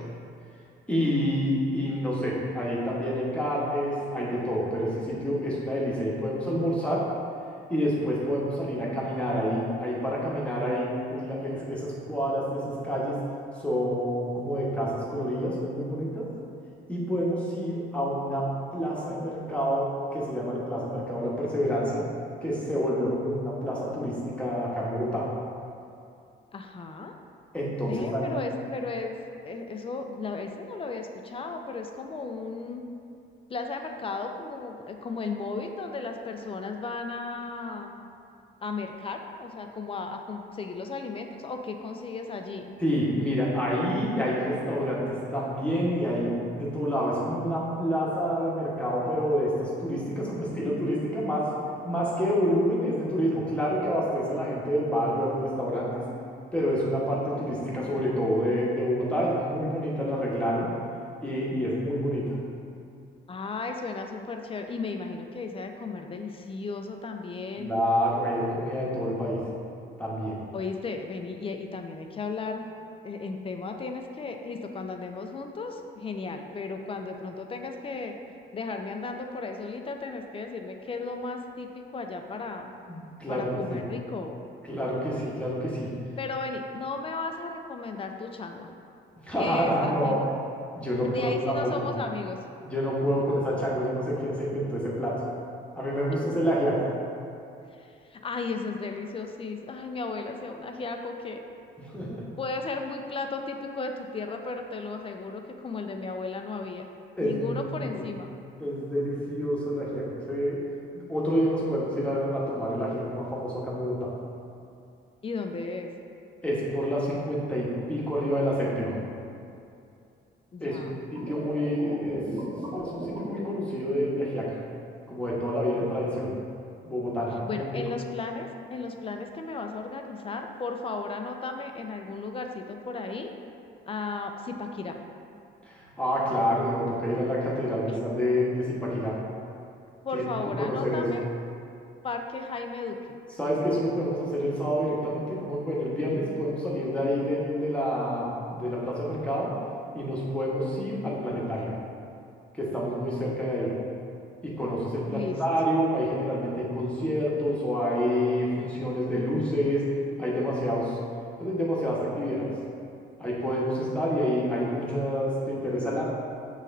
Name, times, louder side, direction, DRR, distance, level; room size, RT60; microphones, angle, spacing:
voice 1, 0.9-7.0 7.7-13.2 13.6-16.3 16.9-18.5 18.7-19.8 20.1-22.0 22.4-25.3 27.5-28.4 42.8-51.5 51.8-56.0 56.5-60.7 61.2-62.4 67.6-69.4 70.0-70.4 82.9-83.8 84.7-85.9 89.2-90.2 90.7-91.9 92.6-95.1 95.7-96.9 101.9-102.2 107.2-108.0 108.6-110.6 110.9-114.1 116.4-119.0 120.6-120.8 121.1-122.2 122.5-124.5 125.1-126.3 126.8-127.6 135.7-139.2 140.1-141.0 143.4-149.5 149.9-151.7 152.5-153.7 154.4-159.9 160.2-161.0 161.4-162.5 163.2-166.0, equal, 5° left, -6 dB, 1.1 m, -28 dB
voice 2, 26.5-27.1 27.9-29.2 29.4-32.8 33.5-37.9 38.6-42.7 63.3-67.7 70.5-72.7 73.0-78.1 78.5-82.7 83.3-84.4 86.2-88.7 89.4-90.3 91.0-92.4 97.8-101.4 102.4-106.9 107.2-108.3 115.2-115.9 120.5-121.0 127.5-133.3 133.9-135.0 140.0-141.2 142.0-143.0 151.5-151.8 155.1-155.4, left 4 dB, 30° left, 5 dB, 0.4 m, -35 dB
sound 1, 121.2-123.4, right 1 dB, 30° right, 0.8 m, -36 dB
6.5 x 3.1 x 2.6 m, 2.5 s
cardioid pair, 90°, 20 cm